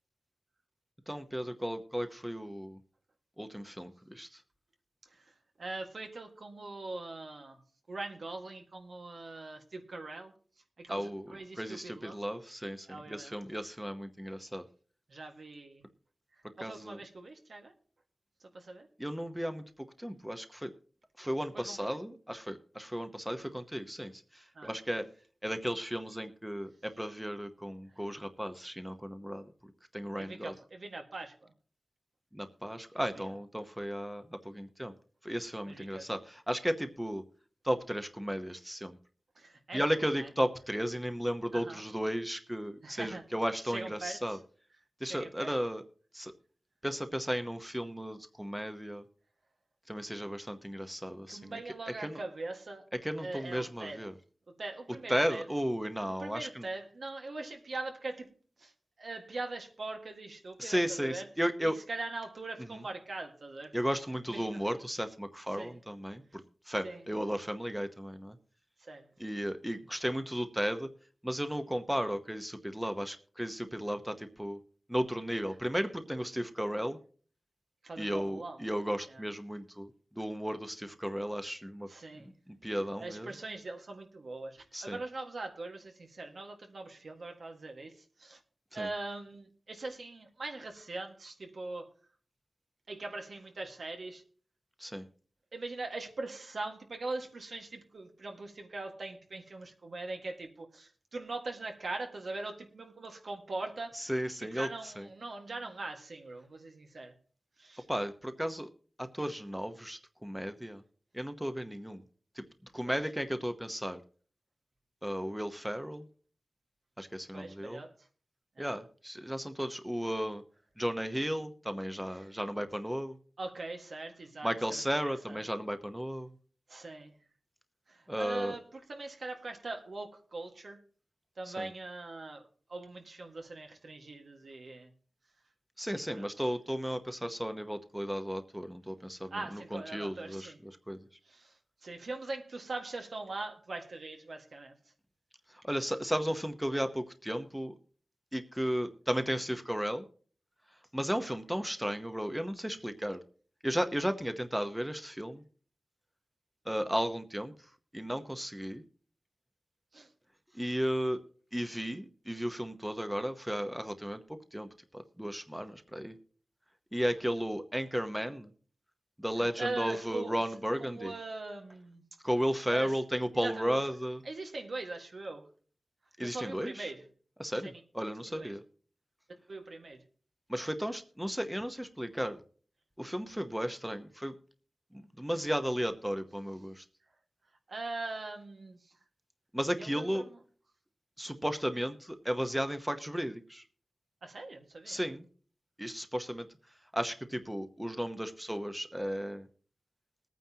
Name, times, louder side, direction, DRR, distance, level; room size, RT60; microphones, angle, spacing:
voice 1, 1.1-2.8 3.4-4.3 10.9-14.6 16.6-17.0 19.0-19.6 20.0-20.7 21.2-24.1 24.6-25.1 25.4-29.4 29.9-30.5 32.3-34.9 35.2-37.2 37.6-39.0 39.7-44.4 45.0-45.8 46.1-46.3 46.8-49.0 49.9-51.6 52.0-52.2 53.0-54.1 55.1-56.7 60.6-61.8 62.7-62.8 63.7-68.3 69.2-70.9 71.2-74.6 74.9-77.0 78.0-79.9 80.2-81.9 82.6-83.3 84.7-85.0 88.7-88.9 94.8-95.0 103.9-105.1 107.9-108.7 109.0-110.8 111.1-112.0 112.4-112.5 112.7-114.0 115.0-116.1 117.0-117.8 118.6-120.4 120.8-123.2 124.4-126.3 128.1-128.6 131.5-131.7 135.8-141.0 145.6-147.7 148.3-150.0 150.9-153.2 153.6-155.4 156.7-157.5 157.9-158.8 160.5-161.2 161.5-164.7 164.9-166.1 166.9-168.5 169.2-171.1 172.2-174.2 176.2-176.9 177.4-178.6 180.5-182.4 183.0-184.3 184.9-186.8 189.5-190.3 191.2-193.6 194.9-195.3 195.8-196.5 196.9-199.5, equal, 5° right, 8 dB, 1.0 m, -34 dB
voice 2, 5.6-7.6 7.9-10.3 10.8-12.2 12.9-13.3 15.1-15.8 16.6-17.7 18.5-18.9 21.5-21.9 24.5-24.7 30.1-31.5 32.9-33.3 35.7-36.1 39.4-40.3 41.5-41.8 42.8-43.2 43.6-44.4 45.0-45.5 51.3-52.8 53.2-54.1 54.5-55.5 56.2-58.3 58.6-58.7 59.0-61.3 61.6-63.7 64.3-64.6 65.5-65.8 66.8-67.0 68.9-69.1 77.8-78.6 79.1-79.2 81.9-82.3 83.0-87.9 88.2-88.4 88.7-91.9 92.9-94.2 95.5-104.1 104.4-107.1 107.6-107.8 112.9-113.0 117.3-117.9 118.6-118.8 122.1-122.3 123.4-125.4 126.7-127.1 127.9-130.8 131.4-134.9 136.1-136.3 139.3-140.6 141.3-141.5 141.8-144.7 159.9-160.1 169.4-170.4 170.8-172.0 172.7-173.0 173.3-173.8 174.2-175.5 176.2-177.0 177.6-177.7 178.3-178.6 179.5-180.0 187.7-188.8 189.8-190.4 194.2-195.0, right 2 dB, 80° right, 3 dB, 1.7 m, -41 dB
21.0 x 9.3 x 2.9 m, 0.43 s
wide cardioid pair, 85°, 0 cm